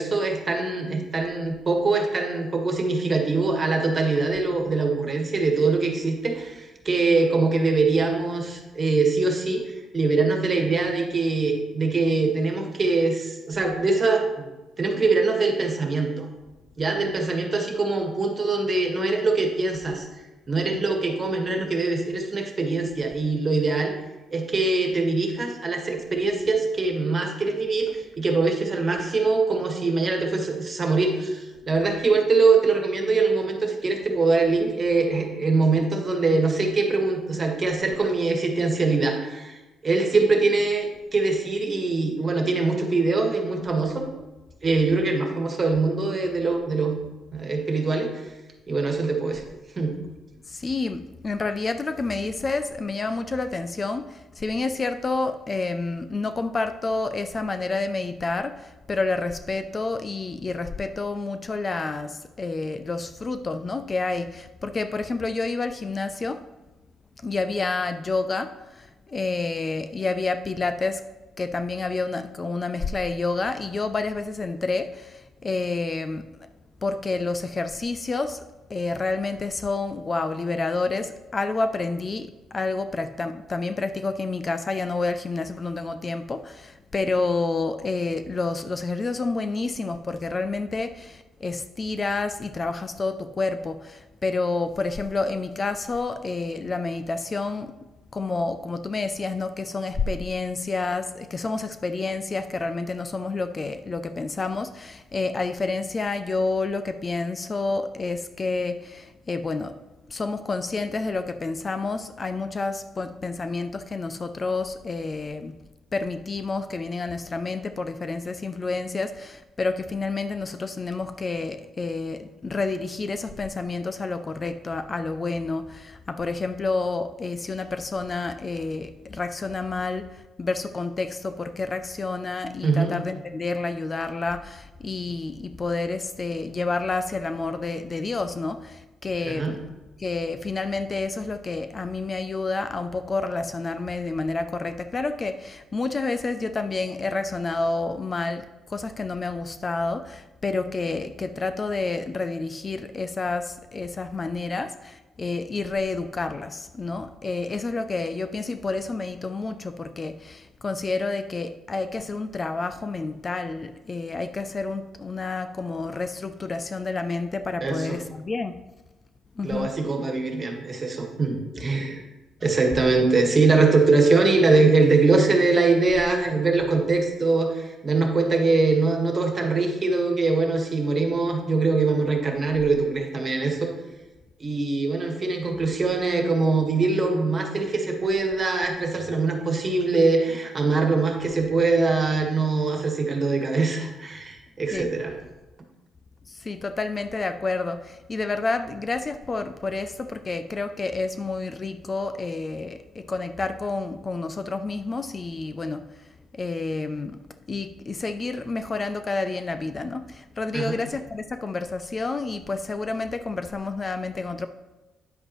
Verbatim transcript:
eso es tan, es tan poco, es tan poco significativo a la totalidad de, lo, de la ocurrencia y de todo lo que existe, que como que deberíamos eh, sí o sí liberarnos de la idea de que, de que tenemos que, o sea, de esa, tenemos que liberarnos del pensamiento, ¿ya? Del pensamiento así como un punto donde no eres lo que piensas, no eres lo que comes, no eres lo que debes, eres una experiencia, y lo ideal es que te dirijas a las experiencias que más quieres vivir y que aproveches al máximo como si mañana te fueses a morir. La verdad es que igual te lo, te lo recomiendo, y en algún momento si quieres te puedo dar el link, eh, en momentos donde no sé qué, o sea, qué hacer con mi existencialidad. Él siempre tiene que decir, y bueno, tiene muchos videos, es muy famoso, eh, yo creo que el más famoso del mundo de, de los de los espirituales, y bueno, eso te puedo decir. Sí, en realidad lo que me dices me llama mucho la atención. Si bien es cierto, eh, no comparto esa manera de meditar, pero le respeto y, y respeto mucho las, eh, los frutos, ¿no?, que hay. Porque, por ejemplo, yo iba al gimnasio y había yoga eh, y había pilates, que también había una, una mezcla de yoga, y yo varias veces entré eh, porque los ejercicios Eh, realmente son, wow, liberadores. Algo aprendí, algo practa- también practico aquí en mi casa. Ya no voy al gimnasio porque no tengo tiempo, pero eh, los, los ejercicios son buenísimos porque realmente estiras y trabajas todo tu cuerpo. Pero, por ejemplo, en mi caso, eh, la meditación, como, como tú me decías, ¿no?, que son experiencias, que somos experiencias, que realmente no somos lo que, lo que pensamos. Eh, a diferencia, yo lo que pienso es que, eh, bueno, somos conscientes de lo que pensamos. Hay muchos pensamientos que nosotros eh, permitimos que vienen a nuestra mente por diferentes influencias, pero que finalmente nosotros tenemos que eh, redirigir esos pensamientos a lo correcto, a, a lo bueno. A, por ejemplo, eh, si una persona eh, reacciona mal, ver su contexto, por qué reacciona, y uh-huh. tratar de entenderla, ayudarla y, y poder este, llevarla hacia el amor de, de Dios, ¿no? Que, uh-huh. que finalmente eso es lo que a mí me ayuda a un poco relacionarme de manera correcta. Claro que muchas veces yo también he reaccionado mal, cosas que no me han gustado, pero que, que trato de redirigir esas, esas maneras eh, y reeducarlas, ¿no? Eh, eso es lo que yo pienso, y por eso medito mucho, porque considero de que hay que hacer un trabajo mental, eh, hay que hacer un, una como reestructuración de la mente para eso. Poder estar bien. Lo uh-huh. básico para vivir bien, es eso. Exactamente, sí, la reestructuración y la de, el desglose de la idea, ver los contextos, darnos cuenta que no, no todo es tan rígido, que bueno, si morimos yo creo que vamos a reencarnar, yo creo que tú crees también en eso. Y bueno, en fin, en conclusiones, como vivir lo más feliz que se pueda, expresarse lo menos posible, amar lo más que se pueda, no hacerse caldo de cabeza, etcétera. Sí, totalmente de acuerdo. Y de verdad, gracias por, por esto, porque creo que es muy rico eh, conectar con, con nosotros mismos y, bueno, eh, y, y seguir mejorando cada día en la vida, ¿no? Rodrigo, gracias por esta conversación y pues seguramente conversamos nuevamente en otro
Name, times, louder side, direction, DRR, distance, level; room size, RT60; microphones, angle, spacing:
voice 1, 0.0-14.5 14.8-16.3 16.8-20.0 20.5-23.9 24.3-39.6 39.8-44.1 44.6-47.0 47.3-48.2 48.7-49.4 49.8-50.0 132.6-132.9 139.2-139.5 167.6-167.9 169.4-172.0 172.4-183.7 184.4-195.1 210.5-210.8, right 3 dB, 35° right, 2 dB, 1.5 m, -23 dB
voice 2, 50.5-66.5 67.2-71.0 71.4-76.5 76.8-78.4 78.7-97.7 98.1-109.8 110.1-115.6 115.9-139.6 140.0-168.6 169.4-169.8 184.5-184.6 194.7-194.9 196.3-207.2 207.5-214.5, left 3 dB, 30° left, 10 dB, 0.4 m, -29 dB
9.2 x 7.8 x 3.1 m, 1.1 s
cardioid pair, 90°, 0 cm